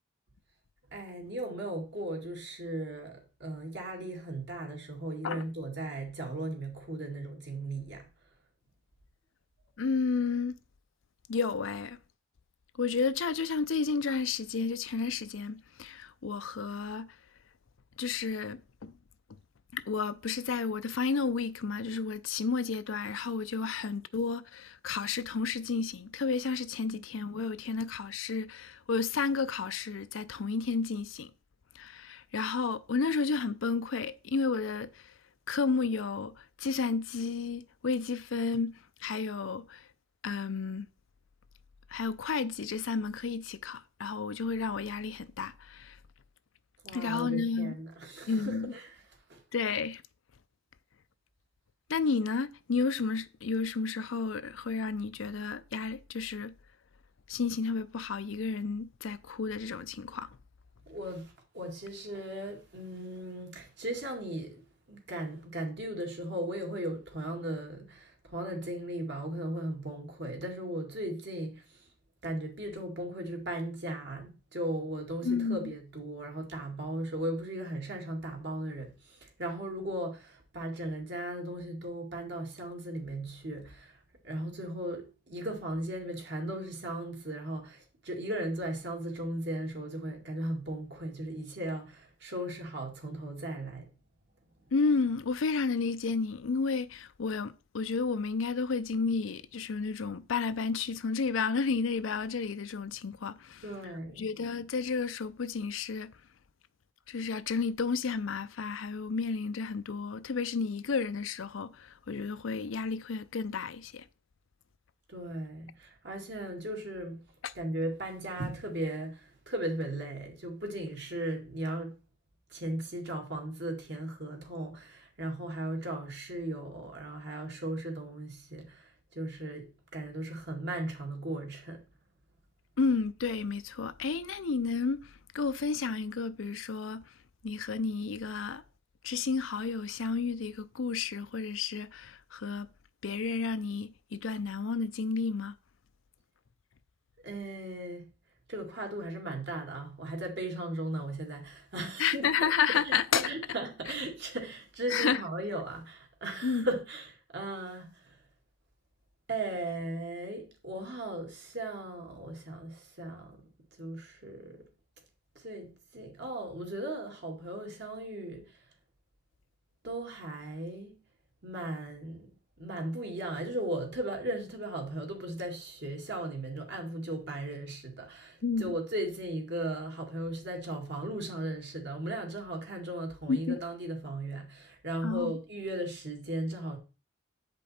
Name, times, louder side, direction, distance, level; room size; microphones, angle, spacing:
voice 1, 0.9-8.1 26.9-27.0 46.8-49.0 49.3-49.4 60.9-64.6 64.9-71.8 72.2-93.9 103.6-104.3 115.1-117.2 117.5-122.0 122.5-131.8 147.2-148.1 148.5-152.3 152.7-152.9 153.3-158.2 159.3-163.4 163.8-164.7 165.4-168.6 169.8-171.0 171.4-172.3 172.6-186.8, right 1 dB, 55° right, 2.1 m, -37 dB
voice 2, 9.8-10.6 11.3-12.0 12.8-17.1 18.0-19.0 19.7-31.3 31.7-35.0 35.5-38.7 39.0-39.8 40.2-40.9 41.9-46.0 46.9-47.7 48.3-48.7 49.5-50.0 51.9-56.5 57.3-60.3 75.2-75.7 94.7-103.6 104.2-106.1 107.1-114.0 117.4-117.5 132.8-137.0 137.4-138.6 139.0-142.7 143.0-145.5 152.0-153.3 154.9-155.2 156.4-156.7 178.4-178.8 183.3-183.6 185.0-185.3, left 5 dB, 75° left, 0.5 m, -32 dB
8.4 x 5.2 x 4.3 m
head